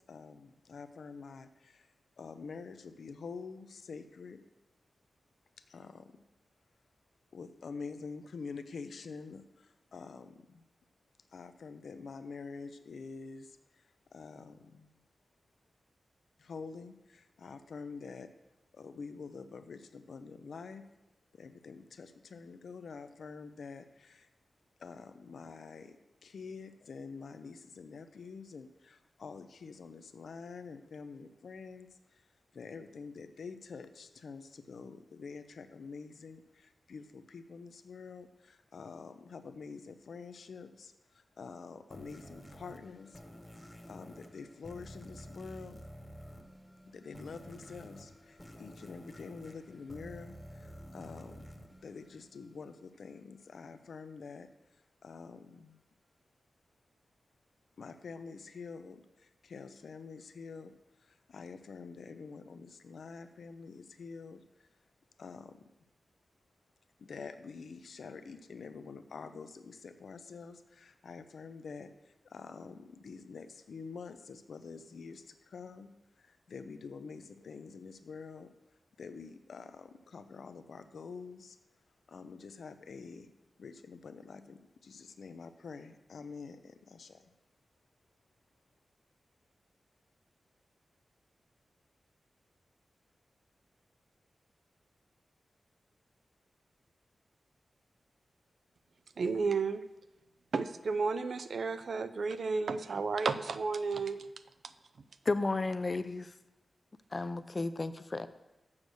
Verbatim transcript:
Um, I affirm my uh, marriage will be whole, sacred, um, with amazing communication. Um, I affirm that my marriage is um, holy. I affirm that uh, we will live a rich and abundant life. That everything we touch will turn to gold. I affirm that um, my kids and my nieces and nephews and all the kids on this line and family and friends, that everything that they touch turns to gold. That they attract amazing, beautiful people in this world, um, have amazing friendships, uh, amazing partners, um, that they flourish in this world, that they love themselves each and every day when they look in the mirror, um, that they just do wonderful things. I affirm that um, my family is healed, Cal's family is healed. I affirm that everyone on this line family is healed, um, that we shatter each and every one of our goals that we set for ourselves. I affirm that um, these next few months, as well as years to come, that we do amazing things in this world, that we um, conquer all of our goals, um, and just have a rich and abundant life. In Jesus' name I pray. Amen and Ashe. Amen. Good morning, Miss Erica. Greetings. How are you this morning? Good morning, ladies. I'm okay. Thank you for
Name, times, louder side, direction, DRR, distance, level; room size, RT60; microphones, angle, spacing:
voice 1, 0.1-1.9 2.2-4.4 5.7-6.1 7.3-9.4 9.9-10.6 11.3-13.5 14.1-14.9 16.4-18.3 18.7-20.8 21.4-24.3 24.8-26.0 26.2-31.9 32.5-40.9 41.4-43.2 43.9-45.8 46.9-54.5 55.0-55.8 57.8-60.7 61.3-64.4 65.2-65.6 67.0-71.9 72.2-75.9 76.2-78.5 79.0-81.6 82.1-83.3 83.6-87.2, left 5 dB, 80° left, 10 dB, 0.6 m, -47 dB
sound 1, 41.9-52.7, equal, 10° left, 1.1 m, -51 dB
voice 2, 99.2-99.8 100.5-104.2, right 4 dB, 70° right, 11 dB, 0.5 m, -32 dB
voice 3, 105.3-106.3 107.1-108.3, left 3 dB, 35° left, 12 dB, 0.5 m, -33 dB
7.2 x 6.5 x 6.3 m, 0.98 s
wide cardioid pair, 85°, 0 cm